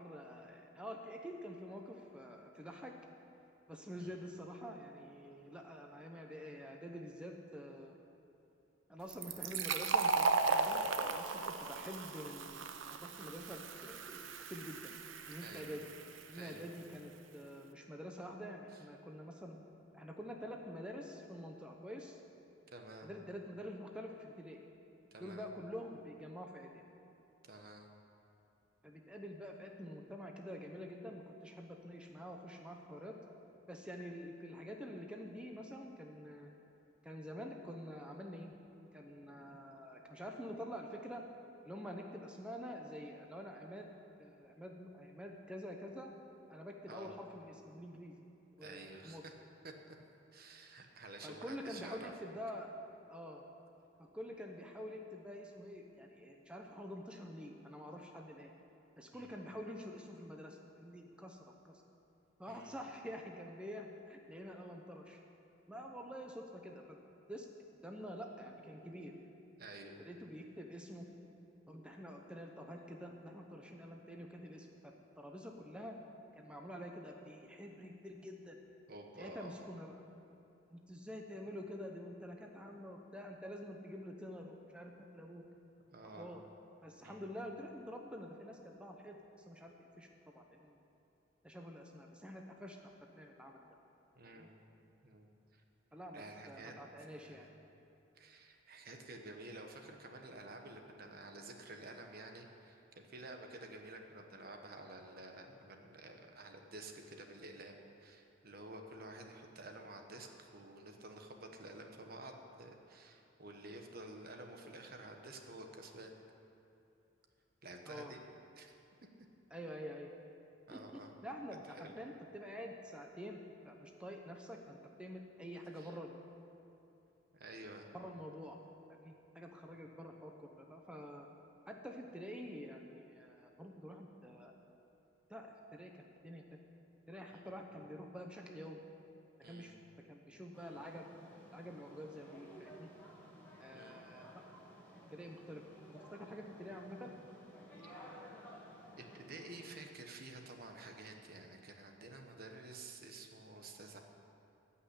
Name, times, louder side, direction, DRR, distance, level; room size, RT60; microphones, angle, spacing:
voice 1, 0.0-2.9 3.7-8.0 8.9-12.6 12.9-14.9 15.3-15.9 16.3-19.6 19.9-22.2 23.0-24.6 25.2-26.8 28.8-33.2 33.7-36.5 37.0-38.5 38.9-41.3 41.6-43.9 44.2-46.1 46.5-48.2 48.6-49.2 51.2-52.7 53.1-53.4 54.0-58.5 59.0-61.8 62.4-65.2 65.7-67.0 67.3-67.5 67.8-69.3 70.0-71.1 71.7-76.0 76.4-78.6 79.2-80.0 80.7-85.4 86.2-86.4 86.8-89.2 89.5-90.1 90.3-90.8 91.4-93.6 94.3-94.5 95.9-97.5 117.9-118.1 119.5-120.1 120.7-126.2 127.9-128.6 128.9-131.3 131.7-134.5 135.3-136.6 137.1-138.8 139.5-139.7 140.1-141.1 141.5-142.9 143.6-144.3 145.1-147.1, equal, 5° right, 1 dB, 0.8 m, -48 dB
Fill (with liquid), 9.1-16.5, right 4 dB, 90° right, 0.7 m, -36 dB
voice 2, 15.4-15.8 16.3-16.7 18.7-18.8 22.7-23.1 25.1-25.5 27.4-27.9 46.9-47.2 48.6-49.3 49.6-49.7 50.3-52.1 59.1-59.3 62.5-62.8 69.6-70.0 78.9-79.5 85.9-86.4 87.0-87.3 94.1-94.6 95.0-95.6 96.1-97.5 98.1-116.1 117.6-118.2 118.6-118.7 120.7-121.1 121.7-121.9 125.8-125.9 127.3-127.9 137.3-137.5 139.4-139.8 143.7-144.0 147.8-147.9 149.0-154.0, right 2 dB, 50° right, 3 dB, 1.2 m, -51 dB
sound 1, 140.5-149.8, equal, 10° left, 2.0 m, -56 dB
15.5 x 5.7 x 9.9 m, 2.8 s
head